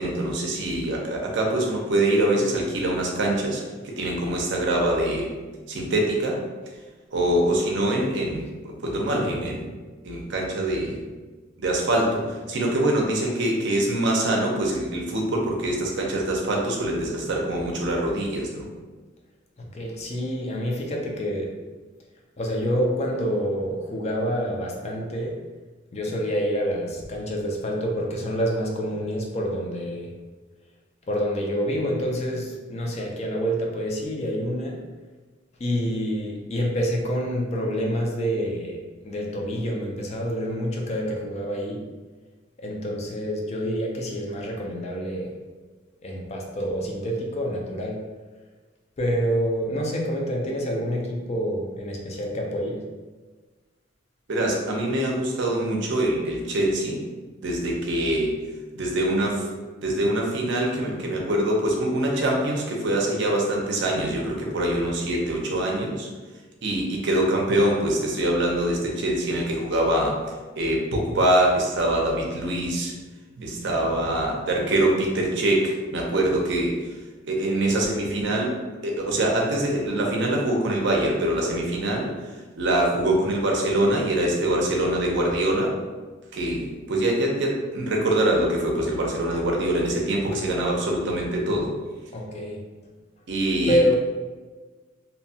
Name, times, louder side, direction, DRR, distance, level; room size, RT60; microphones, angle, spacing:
voice 1, 0.0-5.3 5.7-6.4 7.1-9.7 10.0-11.0 11.6-18.7 54.3-57.0 57.4-58.4 58.7-59.5 59.8-66.1 66.6-70.2 70.6-72.9 73.4-76.9 77.2-78.6 78.8-85.7 86.3-91.7 93.3-93.9, right 1 dB, 60° right, 0 dB, 0.5 m, -24 dB
voice 2, 19.6-21.5 22.4-25.4 25.9-30.1 31.1-34.8 35.6-41.8 42.6-45.3 46.0-48.0 49.0-52.8 60.9-61.0 92.1-92.6 93.7-93.9, equal, 35° left, 0 dB, 0.4 m, -27 dB
2.7 x 2.2 x 2.7 m, 1.3 s
head